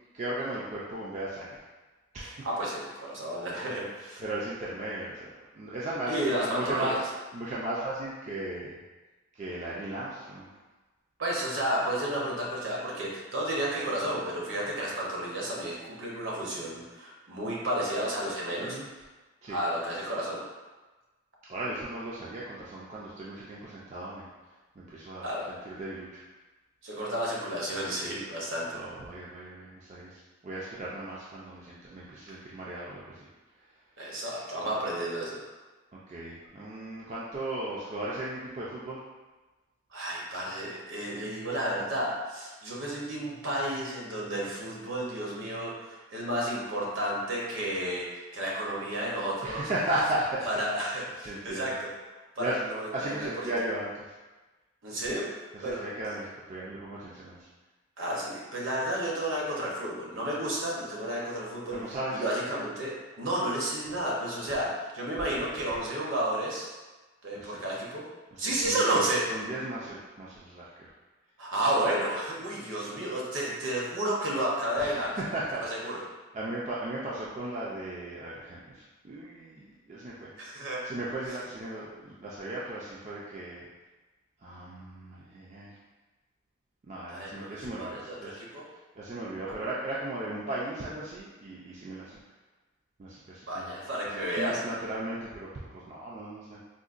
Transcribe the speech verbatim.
¿Qué órgano del cuerpo bombea sangre? Ah, pues el corazón. Pero es intermedio. O sea, esa más y es mucho más, mucho más fácil que, que la Neil Armstrong. Pues, o sea, puede ser una pregunta corchada porque todos dirían que el corazón, pero fíjate que las pantorrillas también cumplen una función muy parecida a los gemelos, sí, a lo que es el corazón. Ahora, eso no lo sabía, con razón, cuando estoy mucho tiempo sentado me, me empiezo a ah, sentir debilucho. Se corta la circulación, sí, bastante. No, oye, oye, no sabes. Voy a esperar nomás cuando me, siento, me empiezo a sentir mareado o algo así. Exacto, vamos aprendiendo eso. Ok, um, ¿cuántos jugadores hay en un equipo de fútbol? Ay, padre, eh, le digo la verdad, yo me sentí en un país en donde el fútbol, Dios mío, es más importante que, que la economía de nosotros. para, sí, exacto. Para ya, así me sentía yo antes. ¿En serio? Pero, ah, sí, pues la verdad yo no tengo nada contra el fútbol, no me gusta, no tengo nada contra el fútbol. ¿No sabes? Y básicamente, no, no les sé nada, pues o sea, yo me imagino que once jugadores por cada equipo. Sí, sí, son once. No sé, no sé, ah, bueno, uy, Dios mío, te, te juro que lo acaba de dejar, te lo aseguro. A mí, a mí me pasó con la de, a ver, uy, ya se me fue. Si me fue, si me la sabía, pero así fue de que, um, eh, no, ya se me olvidó. Ya se me olvidó, pero era, era como de un país, algo así, y, y sí me la sé. No sé qué es. Vaya, para que veas. Naturalmente, pero pues no, no, no sé.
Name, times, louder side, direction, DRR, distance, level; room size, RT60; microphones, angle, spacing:
voice 1, 0.1-1.6 2.1-2.3 4.2-6.9 7.3-8.8 9.3-10.5 18.6-18.9 19.4-19.6 21.5-24.3 24.8-26.2 28.7-33.3 36.1-39.0 49.4-50.6 51.2-51.8 52.4-52.6 52.9-54.1 55.0-55.2 55.5-57.5 61.7-62.2 64.4-64.5 67.3-67.6 68.3-69.0 69.3-70.9 74.8-76.0 76.3-80.3 80.8-83.7 84.4-85.7 86.8-88.4 89.0-92.2 93.0-93.7 94.1-96.6, right 1 dB, 35° right, -7 dB, 0.3 m, -36 dB
voice 2, 2.2-4.2 6.1-7.0 11.2-18.8 19.5-20.4 25.2-25.5 26.8-28.8 34.0-35.5 39.9-49.7 50.4-51.8 52.4-53.5 54.8-55.3 55.6-56.1 58.0-66.7 67.2-68.1 68.4-69.4 71.4-75.2 75.5-76.0 80.4-80.9 87.1-88.7 89.5-89.6 93.5-94.6, right 1 dB, 65° right, -3 dB, 0.7 m, -32 dB
3.7 x 2.1 x 2.4 m, 1.2 s
head